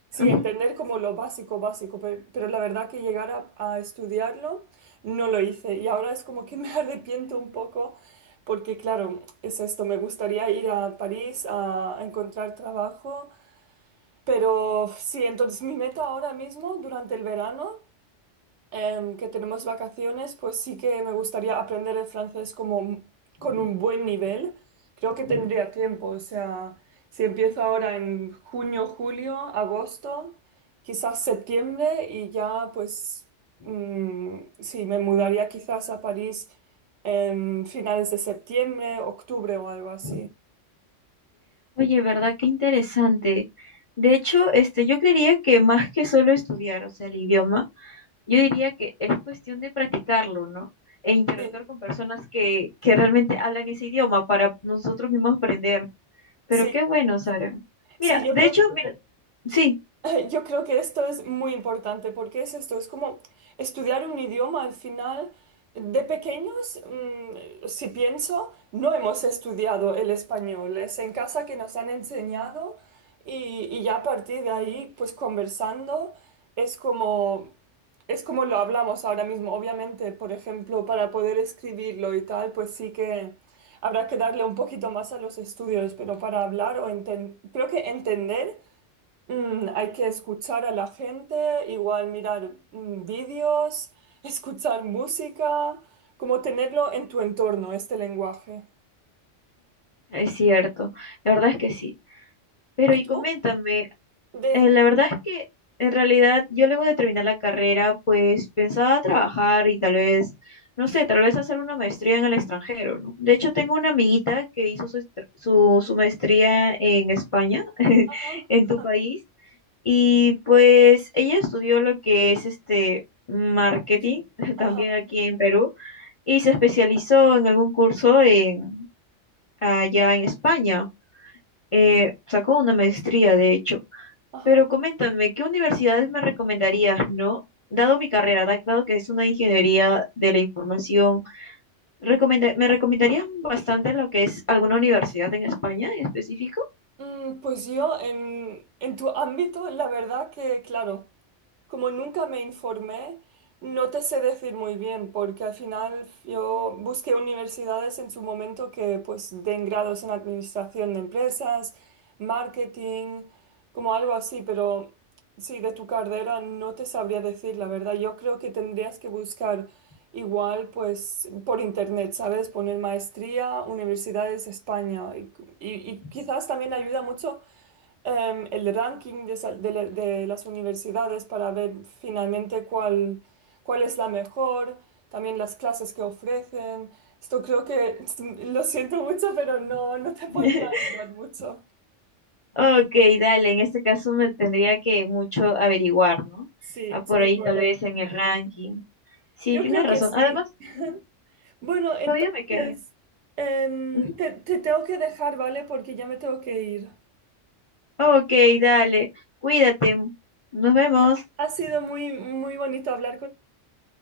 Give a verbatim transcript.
Sí, entender como lo básico, básico, pe- pero, la verdad que llegar a, a estudiarlo no lo hice y ahora es como que me arrepiento un poco porque claro, es esto, me gustaría ir a París a, a encontrar trabajo, pero sí, entonces mi meta ahora mismo durante el verano, em, que tenemos vacaciones, pues sí que me gustaría aprender el francés como con un buen nivel. Creo que tendría tiempo, o sea, si empiezo ahora en junio, julio, agosto, quizás septiembre y ya pues mm, sí, me mudaría quizás a París en finales de septiembre, octubre o algo así. Oye, ¿verdad? Qué interesante. De hecho, este, yo creería que más que solo estudiar, o sea, el idioma, yo diría que es cuestión de practicarlo, ¿no? E Sí, interactuar con personas que, que realmente hablan ese idioma para nosotros mismos aprender. Pero qué sí, bueno, Sara. sí, Mira, yo de creo hecho, mira, sí, Yo creo que esto es muy importante porque es esto, es como estudiar un idioma al final. De pequeños, mm, si pienso, no hemos estudiado el español, es en casa que nos han enseñado y, y ya a partir de ahí, pues conversando, es como, es como lo hablamos ahora mismo. Obviamente, por ejemplo, para poder escribirlo y tal, pues sí que habrá que darle un poquito más a los estudios, pero para hablar o entender, creo que entender. Mm, hay que escuchar a la gente, igual mirar mm, vídeos, escuchar música, como tenerlo en tu entorno, este lenguaje. es cierto. La verdad es que sí. Pero ¿Y y tú? coméntame, eh, De... la verdad es que en realidad yo luego de terminar la carrera, pues pensaba trabajar y tal vez, no sé, tal vez hacer una maestría en el extranjero, ¿no? De hecho, tengo una amiguita que hizo su, estra- su, su maestría en España, en tu país, y pues ella estudió lo que es este marketing, también Ajá, aquí en Perú, y se especializó en algún curso en, allá en España. Eh, sacó una maestría, de hecho. Pero ajá. coméntame, ¿qué universidades me recomendarías, no? Dado mi carrera, da- dado que es una ingeniería de la información, recomenda- ¿me recomendarías bastante lo que es alguna universidad en España en específico? Mm, pues yo en, en tu ámbito, la verdad que, claro, como nunca me informé, no te sé decir muy bien, porque al final yo busqué universidades en su momento que pues den grados en administración de empresas, marketing, como algo así, pero sí, de tu carrera no te sabría decir la verdad. Yo creo que tendrías que buscar igual pues por internet, ¿sabes? Poner maestría, universidades de España y, y- y quizás también ayuda mucho em, el ranking de, esa- de la- de las universidades para ver finalmente cuál, cuál es la mejor, también las clases que ofrecen. Esto creo que, lo siento mucho, pero no, no te podría ayudar mucho. Ok, dale, en este caso me tendría que mucho averiguar, ¿no? Sí, Ah, por sí, ahí tal vez en correcto. el ranking. Sí, Yo tienes creo que razón. sí. Además, Bueno, todavía me quedé. entonces, em, te, te tengo que dejar, ¿vale? Porque ya me tengo que ir. Ok, dale, cuídate. Nos vemos. Ha sido muy, muy bonito hablar con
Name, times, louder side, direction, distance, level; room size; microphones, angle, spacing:
voice 1, 0.1-4.6 5.0-8.0 8.5-13.3 14.3-17.8 18.7-23.0 23.4-24.6 25.0-26.8 27.2-30.3 30.9-33.2 33.7-36.4 37.0-40.3 51.4-51.6 56.6-56.7 58.0-58.6 60.0-65.3 65.7-72.8 73.3-76.2 76.6-77.5 78.1-83.3 83.6-88.6 89.3-93.9 94.2-95.8 96.2-98.6 102.9-103.3 104.3-104.7 118.2-118.4 118.8-118.9 124.6-124.8 134.3-134.6 147.0-151.0 151.7-153.2 153.6-161.7 162.2-163.3 163.7-164.9 165.4-169.7 170.1-175.3 175.6-177.4 178.0-183.2 183.7-184.8 185.1-186.9 187.3-191.6 196.7-198.0 199.5-201.0 201.6-202.8 203.4-206.9 211.4-213.3, right 6 dB, 75° right, 1.0 m, -28 dB
voice 2, 41.8-43.4 44.0-48.0 48.3-50.7 51.0-55.9 56.5-57.6 58.0-58.8 59.4-59.7 100.1-101.9 102.8-103.9 104.5-105.4 105.8-115.0 115.4-119.2 119.8-123.0 123.3-128.9 129.6-130.9 131.2-131.3 131.7-134.1 134.4-137.4 137.7-141.6 142.0-146.5 190.3-191.0 192.6-196.5 196.9-198.8 199.4-200.4 200.9-201.0 202.1-202.7 203.9-204.0 208.0-209.1 209.4-210.1 210.5-211.2, left 3 dB, 45° left, 0.4 m, -21 dB
2.5 x 2.0 x 3.6 m
omnidirectional pair, 1.3 m